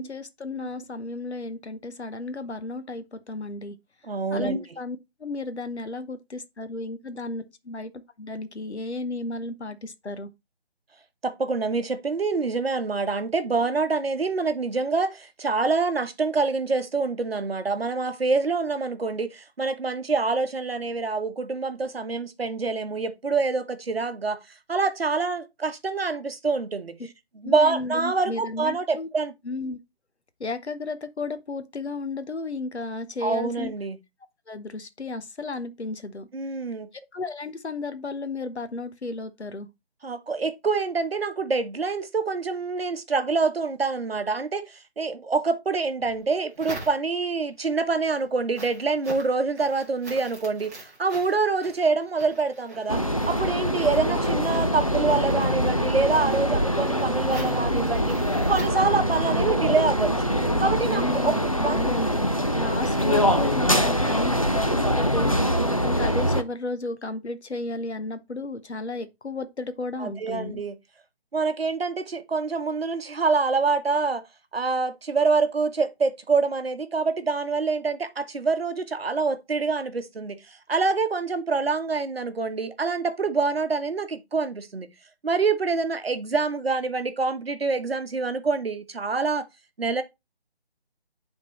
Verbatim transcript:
చేస్తున్న సమయంలో ఏంటంటే సడెన్‌గా బర్న్‌ఔట్ అయిపోతామండి. అలాంటి అవునండి. సమయంలో మీరు దాన్నెలా గుర్తిస్తారు? ఇంకా దాని నుంచి బయటపడడానికి ఏ ఏ నియమాలను పాటిస్తారు? తప్పకుండా. మీరు చెప్పింది నిజమే అన్నమాట. అంటే బర్న్‌ఔట్ అనేది మనకు నిజంగా చాలా నష్టం కలిగించేస్తూ ఉంటుందన్నమాట. మనం ఆ ఫేజ్‌లో ఉన్నామనుకోండి, మనకు మంచి ఆలోచనలనేవి రావు. కుటుంబంతో సమయం స్పెండ్ చేయలేము. ఎప్పుడూ ఏదో ఒక చిరాగ్గా అలా చాలా కష్టంగా అనిపిస్తూ ఉంటుంది. బ నిజమే అండి. నా వరకు బర్న్‌ఔట్ మీరన్నట్టు ఎప్పుడన్ హ్మ్. ఏకాగ్రత కూడా పూర్తిగా ఉండదు. ఇంకా చేయాల్సిన పని అవునండి. మీద అసల దృష్టి అస్సలు అనిపించదు. హ్మ్. ఎక్కువ ఎలాంటి సందర్భాల్లో మీరు బర్న్‌ఔట్ ఫీల్ అవుతారు? ఆ! కొ ఎక్కువేంటంటే నాకు డెడ్‌లైన్స్‌తో కొంచెం నేను స్ట్రగుల్ అవుతూ ఉంటాననమాట. అంటే ఎ ఒకప్పుడేంటంటే ఇప్పుడు పని చిన్న పనే అనుకోండి. డెడ్‌లైన్ మూడు రోజుల తర్వాత ఉంది అనుకోండి. ఆ మూడో రోజు చేయడం మొదలుపెడతాం కదా! అప్పుడేంటి ఏదైనా చిన్న తప్పుల వల్ల గానివ్వండి, లేదా ఆ రోజు అనుకోని పనుల వల్ల గానివ్వండి, కొన్నిసార్లు ఆ పనులనేవి డిలే అవ్వచ్చు. కాబట్టి నాకు హ్మ్. ఒక్ వన్ అవునండి. లాస్ట్ వరకు ఇంకా టైం అయిపోతుంది. ఇంకా అదే చివరి రోజు కంప్లీట్ చేయాలి అన్నప్పుడు చాలా ఎక్కువ ఒత్తిడి కూడా అదే ఉంటుంది. అండి. మనకేంటంటే చి కొంచెం ముందు నుంచి అలా అలవాటా ఆహ్, చివరి వరకు చె తెచ్చుకోవడం అనేది. కాబట్టి దానివల్లేంటంటే, ఆ చివరి రోజు చాలా ఒత్తిడిగా అనిపిస్తుంది. అలాగే కొంచెం ప్రొలాంగ్ అయిందనుకోండి, అలాంటప్పుడు బర్న్‌ఔట్ అనేది నాకెక్కువ అనిపిస్తుంది. మరియు ఇప్పుడేదన్నా ఎగ్జామ్ గానివ్వండి, కాంపిటీటివ్ ఎగ్జామ్స్ ఇవనుకోండి, చాలా నెల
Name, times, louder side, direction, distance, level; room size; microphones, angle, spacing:
voice 1, 0.0-3.7 4.3-7.9 8.2-10.3 27.4-29.1 29.4-29.8 30.4-33.7 34.5-36.3 37.1-39.7 60.8-70.6, left 3 dB, 85° left, 0.9 m, -33 dB
voice 2, 4.1-4.6 11.2-24.4 24.7-27.0 27.4-29.3 33.2-34.0 36.3-36.9 40.0-44.7 45.0-50.7 51.0-53.0 53.3-58.1 58.5-60.1 60.6-61.4 61.6-61.9 62.6-62.7 70.0-70.8 71.3-74.2 74.5-80.4 80.7-84.9 85.2-89.4 89.8-90.0, right 4 dB, 65° right, 1.0 m, -26 dB
sound 1, 46.0-47.4 47.9-59.5, right 2 dB, 15° right, 1.0 m, -45 dB
sound 2, 52.9-66.4, equal, 35° left, 0.4 m, -24 dB
9.6 x 3.7 x 3.0 m
figure-of-eight pair, 160°, 32 cm